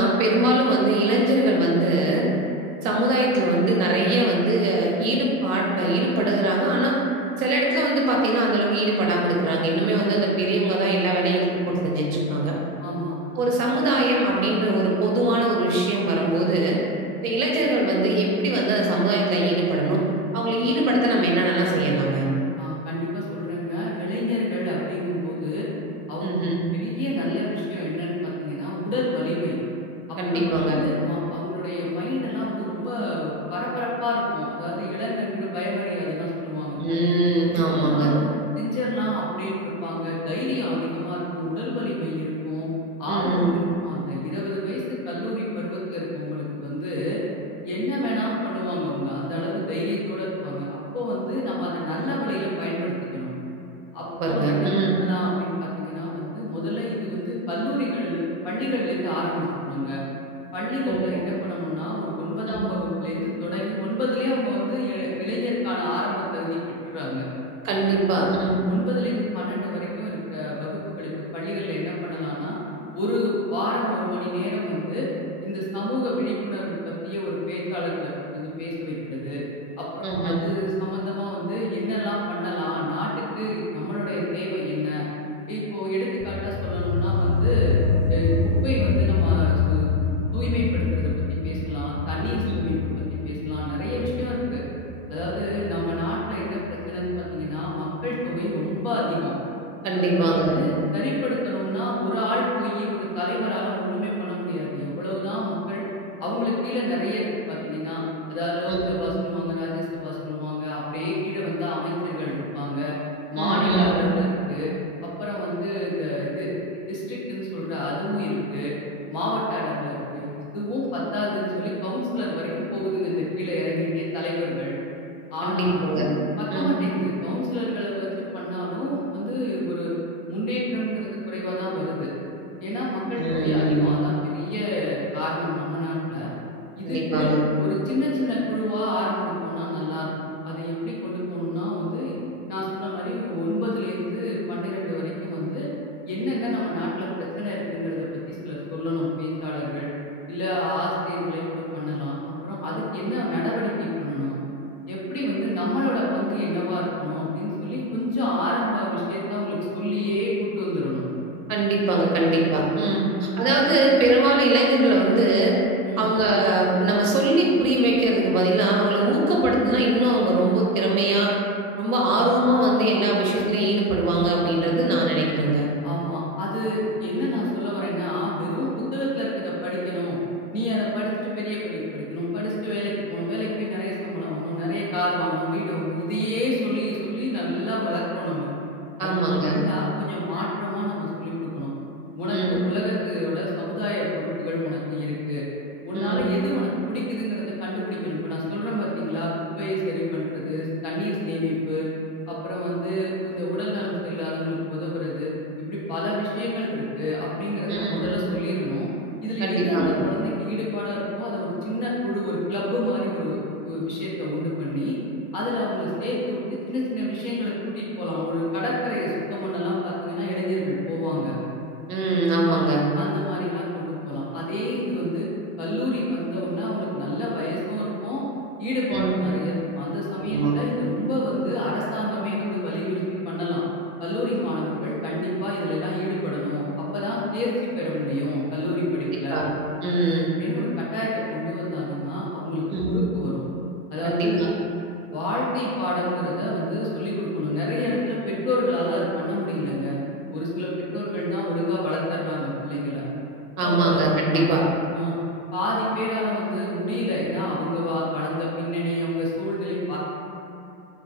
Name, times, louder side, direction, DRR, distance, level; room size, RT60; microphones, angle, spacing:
voice 1, 0.0-2.3 2.8-7.0 7.4-12.6 13.4-16.8 17.2-20.0 20.3-22.2 26.2-26.6 30.2-30.8 36.8-38.1 43.1-43.6 54.1-55.0 60.9-61.0 62.5-62.6 67.6-68.6 80.0-80.4 92.4-92.5 99.8-100.6 108.7-108.9 113.4-114.0 125.4-126.1 126.5-126.7 133.1-133.8 136.8-137.4 161.5-165.6 166.0-171.4 171.8-175.7 177.2-177.3 189.0-189.6 192.3-192.6 195.9-196.2 207.7-208.1 209.4-210.0 221.9-222.8 228.9-229.1 230.3-230.6 239.3-239.5 239.8-240.3 242.7-243.0 244.0-244.5 253.6-254.6, right 2 dB, 65° right, -2 dB, 0.6 m, -22 dB
voice 2, 12.8-13.2 22.5-25.7 26.1-26.3 26.7-29.6 30.1-37.0 37.5-38.3 38.6-42.7 43.0-47.2 47.6-53.3 53.9-60.0 60.5-67.3 67.9-68.3 68.7-72.6 72.9-75.1 75.4-79.4 79.8-85.0 85.5-87.8 88.1-88.3 88.6-89.9 90.3-92.8 93.2-94.6 95.1-99.3 99.9-105.8 106.2-108.0 108.3-112.9 113.3-114.7 115.0-118.7 119.1-124.8 125.3-126.1 126.4-129.9 130.3-132.1 132.6-136.3 136.8-137.3 137.6-140.1 140.4-142.1 142.5-145.7 146.1-149.9 150.3-154.4 154.9-161.0 163.0-163.1 165.8-166.1 172.0-172.2 175.8-180.2 180.5-188.5 189.0-191.7 192.1-195.4 195.8-201.9 202.3-205.3 205.7-208.9 209.2-213.4 213.6-215.0 215.3-221.4 222.5-222.6 222.9-225.3 225.6-228.2 228.6-233.6 234.0-236.7 236.9-239.4 240.4-243.4 243.9-244.4 245.1-250.0 250.3-253.0 253.6-253.9 254.9-255.2 255.5-260.0, left 1 dB, 30° left, -5 dB, 0.4 m, -28 dB
sound 1, 86.2-97.3, left 5 dB, 90° left, 0.6 m, -25 dB
2.3 x 2.2 x 2.5 m, 2.7 s
hypercardioid pair, 115°, 48 cm